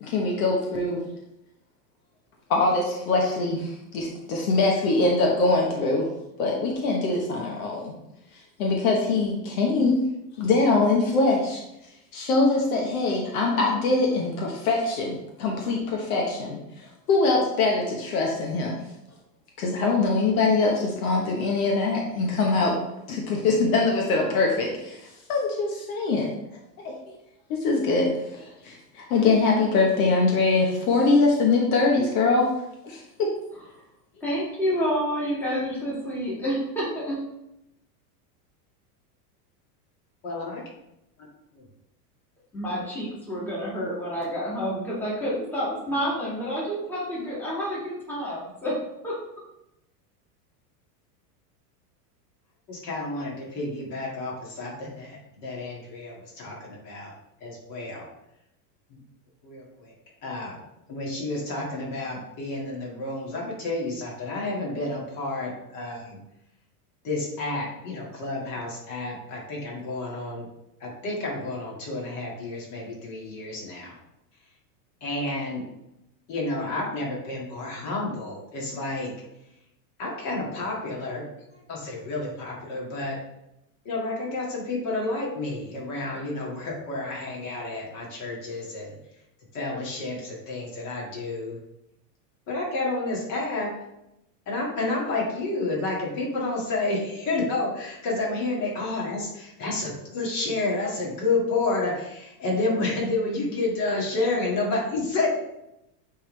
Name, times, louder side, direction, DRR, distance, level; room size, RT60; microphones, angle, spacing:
voice 1, 0.0-1.0 2.5-6.1 6.4-7.9 8.6-10.0 10.4-11.6 12.1-18.8 19.6-22.8 23.1-25.0 25.3-26.3 26.8-27.1 27.5-32.5 32.8-33.3, left 3 dB, 60° left, 0 dB, 1.3 m, -23 dB
voice 2, 34.2-37.2 42.5-48.7 49.0-49.1, equal, 5° left, -8 dB, 1.9 m, -29 dB
voice 3, 40.2-40.6 41.5-41.6 52.7-57.1 57.4-58.1 58.9-59.0 59.4-59.9 60.2-60.6 60.9-66.2 67.0-70.5 70.8-74.0 75.0-75.6 76.3-79.1 80.0-81.3 81.5-83.2 83.8-88.9 89.5-91.6 92.5-93.7 94.5-105.3, left 2 dB, 35° left, -3 dB, 2.2 m, -30 dB
9.5 x 3.6 x 3.3 m, 0.87 s
supercardioid pair, 160°, 48 cm